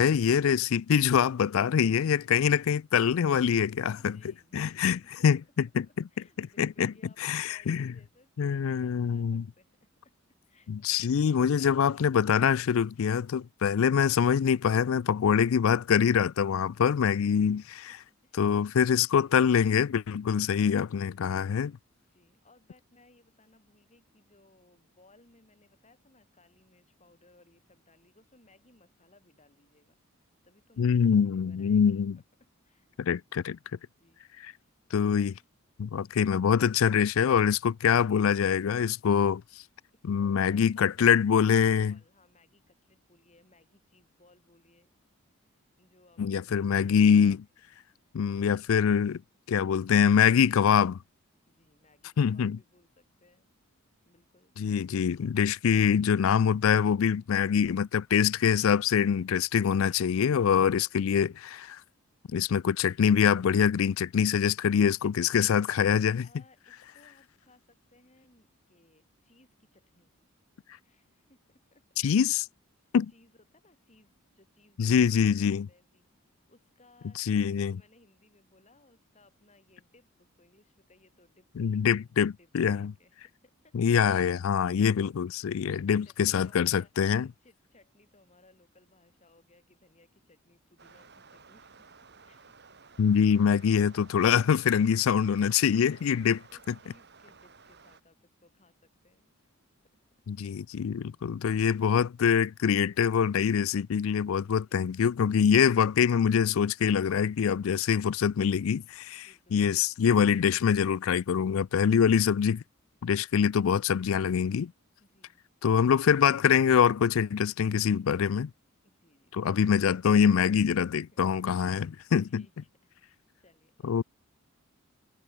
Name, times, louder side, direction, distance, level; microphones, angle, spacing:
voice 1, 0.0-4.2 4.5-5.4 5.8-5.9 6.4-6.9 7.2-7.9 8.4-9.4 10.7-17.9 18.4-21.7 30.8-32.2 33.0-33.6 34.9-35.3 35.8-39.4 40.1-41.9 46.2-47.4 48.1-49.2 49.5-51.0 52.2-52.6 54.6-61.8 62.3-66.3 72.0-72.4 72.9-73.1 74.8-75.7 77.3-77.8 81.6-82.9 83.7-87.3 93.0-96.4 96.7-96.8 100.3-109.3 109.5-112.6 113.0-114.7 115.6-118.5 119.3-122.4 123.8-124.0, left 7 dB, 70° left, 0.4 m, -24 dB
voice 2, 3.7-5.5 5.8-10.2 10.5-12.6 16.5-16.8 17.3-17.6 17.9-19.1 22.1-32.9 34.0-34.7 36.0-36.5 39.9-44.9 45.4-47.1 48.0-48.1 51.5-53.5 54.1-54.5 66.2-70.1 70.8-71.9 72.2-72.4 73.1-84.4 85.6-92.6 92.9-93.1 95.6-99.6 100.4-100.6 108.1-108.3 109.2-109.9 113.0-113.1 115.0-115.4 118.8-120.1 120.9-121.2 122.2-122.5 122.8-124.0, left 2 dB, 30° left, 7.2 m, -64 dB
sound 1, 90.8-98.0, right 5 dB, 50° right, 3.0 m, -55 dB
head